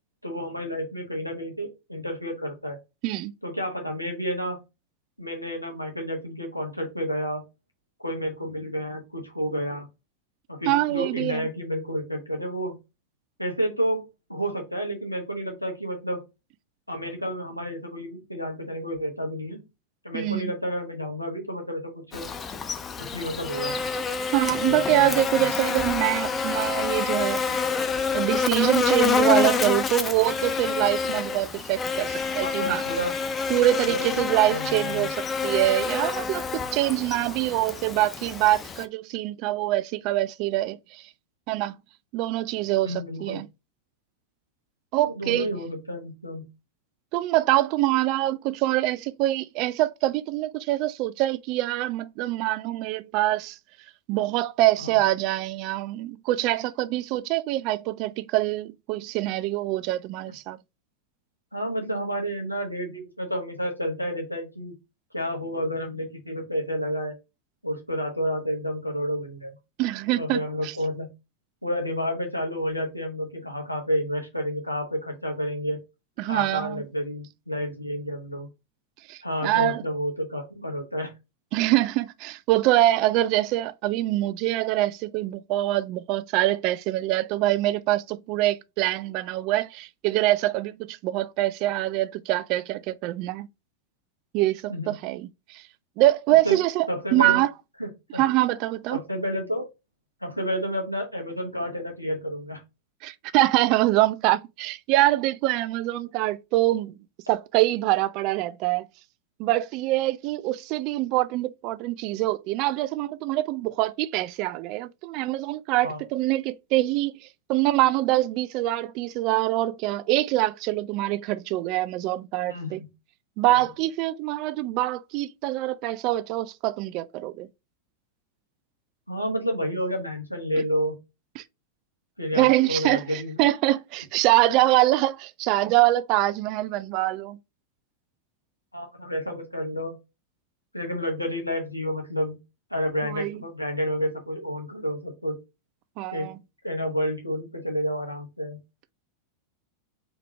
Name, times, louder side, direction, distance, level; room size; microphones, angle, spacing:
voice 1, 0.2-2.8 3.4-4.6 5.2-7.4 8.0-9.9 10.5-12.8 13.4-16.2 16.9-19.6 20.0-22.3 23.0-23.7 24.7-25.2 32.4-33.1 33.8-35.1 42.8-43.4 45.0-46.5 54.8-55.0 61.5-64.7 65.1-67.1 67.6-69.6 70.2-71.1 71.6-75.8 76.3-78.5 79.2-81.1 94.7-94.9 96.4-96.6 96.9-97.4 97.8-98.2 98.9-99.6 100.2-102.6 115.8-116.0 122.5-122.9 123.4-123.6 129.1-131.0 132.2-133.4 138.7-140.0 140.7-142.4 142.7-145.4 146.1-146.3 146.6-148.6, equal, 90° left, 1.3 m, -30 dB
voice 2, 10.7-11.5 20.1-20.5 24.3-27.6 28.1-32.8 33.5-41.0 41.5-41.8 42.1-43.5 44.9-45.5 47.1-53.6 54.1-60.6 69.8-70.7 76.2-76.8 79.1-79.8 81.5-93.5 94.3-95.6 96.0-97.5 98.1-99.0 103.0-106.9 107.3-108.9 109.4-117.2 117.5-122.8 123.4-127.5 131.4-131.5 132.3-137.4 143.0-143.4 146.0-146.4, right 16 dB, 40° right, 0.3 m, -24 dB
Buzz, 22.1-38.8, left 5 dB, 20° left, 0.5 m, -27 dB
3.7 x 3.5 x 3.1 m
figure-of-eight pair, 90°, 0 cm